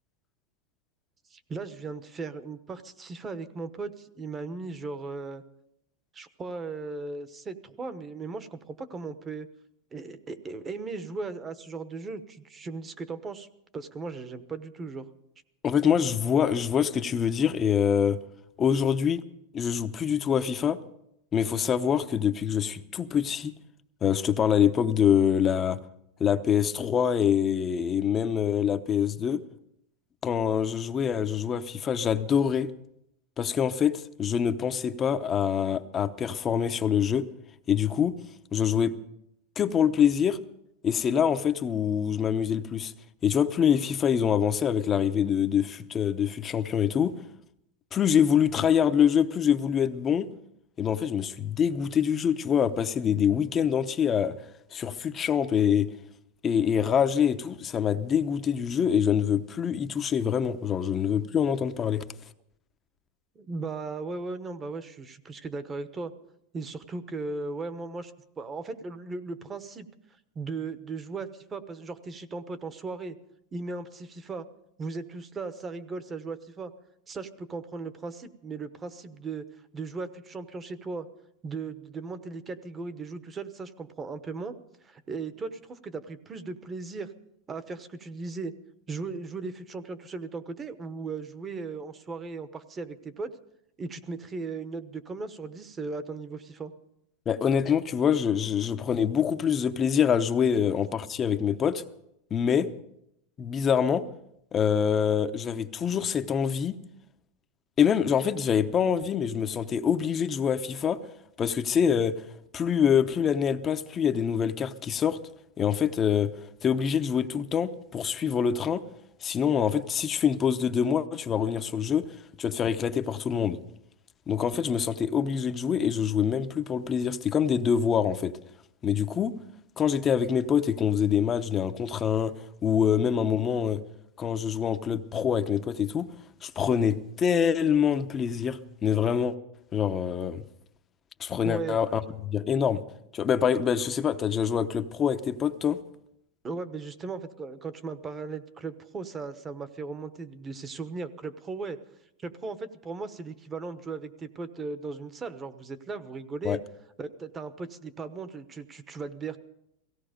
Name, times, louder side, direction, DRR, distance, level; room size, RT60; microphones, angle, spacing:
voice 1, 1.3-5.4 6.1-9.5 9.9-13.5 13.7-15.1 60.9-61.0 63.3-66.1 66.5-69.9 70.3-73.2 73.5-74.5 74.8-76.7 77.1-79.4 79.7-81.1 81.4-84.6 84.8-87.1 87.5-88.5 88.9-93.3 93.8-96.7 100.7-100.8 101.2-101.3 141.4-142.0 146.4-151.8 152.2-156.6 157.0-159.4, right 4 dB, 20° right, 12 dB, 1.1 m, -37 dB
voice 2, 15.6-18.2 18.6-19.2 19.5-20.8 21.3-23.5 24.0-25.8 26.2-29.4 30.2-32.7 33.4-37.2 37.7-38.2 38.5-38.9 39.6-40.4 40.8-42.9 43.2-47.1 47.9-50.3 50.8-54.3 54.7-55.9 56.4-62.0 97.3-101.8 102.3-102.7 103.4-104.0 104.5-106.8 107.8-111.0 111.4-112.1 112.5-115.2 115.6-116.3 116.6-118.8 119.2-122.1 122.4-123.6 124.3-128.3 128.8-129.3 129.8-132.3 132.6-133.8 134.2-136.1 136.4-139.4 139.7-140.4 141.2-142.8 143.1-145.8 156.4-156.6, left 8 dB, 25° left, 10 dB, 0.8 m, -25 dB
17.5 x 16.0 x 5.2 m, 0.78 s
supercardioid pair, 145°, 0 cm